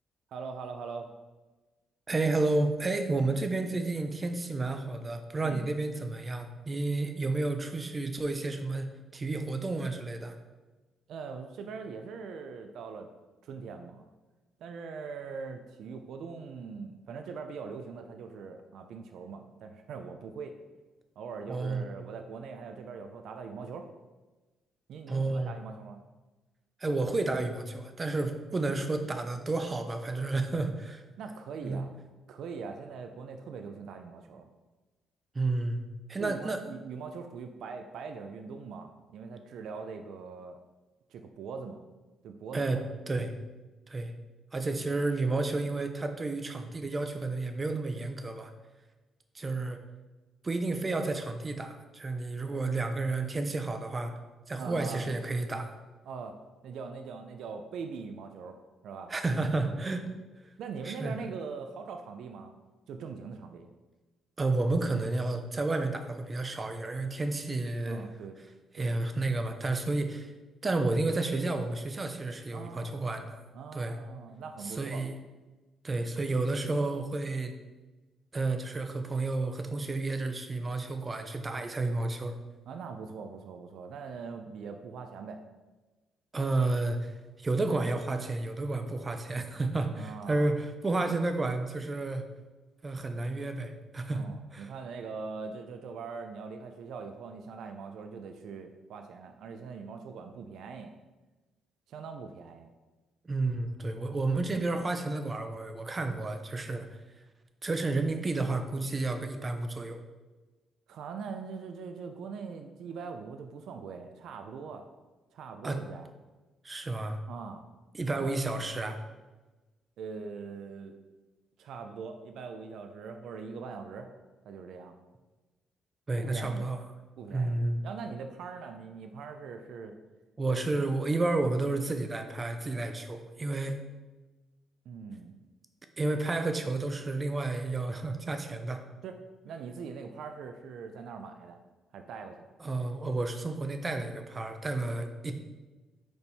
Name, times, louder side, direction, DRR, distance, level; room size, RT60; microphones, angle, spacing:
voice 1, 0.3-1.1 5.4-5.6 11.1-13.1 13.4-14.1 14.6-20.6 21.2-23.9 24.9-26.0 31.2-31.9 32.3-34.5 36.2-40.6 41.1-41.8 42.2-42.7 54.6-55.1 56.0-56.4 56.6-59.1 60.6-62.5 62.9-63.7 67.8-68.4 68.8-68.9 72.5-73.2 73.5-75.0 82.7-85.4 90.0-90.6 94.1-100.9 101.9-102.7 110.9-114.9 115.3-116.1 117.3-117.6 118.1-118.3 120.0-121.0 121.6-124.1 124.4-124.9 126.2-126.7 127.2-127.6 127.8-130.0 134.9-135.3 139.0-139.2 139.4-141.6 141.9-142.5, right 5 dB, 75° right, 6 dB, 0.5 m, -42 dB
voice 2, 2.1-10.3 21.5-21.9 25.1-25.6 26.8-31.0 31.6-31.8 35.3-36.6 42.5-42.8 43.1-43.3 43.9-44.1 44.5-48.5 49.3-49.8 50.4-54.1 54.5-55.7 59.1-60.1 60.8-61.2 64.4-68.0 68.7-70.3 70.6-73.4 73.7-74.0 74.6-75.1 75.8-77.5 78.3-82.4 86.3-87.1 87.4-92.3 92.8-94.7 103.2-106.9 107.6-110.0 115.6-115.8 116.6-117.2 117.9-119.0 126.1-126.8 127.3-127.8 130.4-133.7 136.0-138.8 142.6-145.3, right 2 dB, 30° right, 7 dB, 0.6 m, -31 dB
5.1 x 4.5 x 4.1 m, 1.2 s
cardioid pair, 90°, 0 cm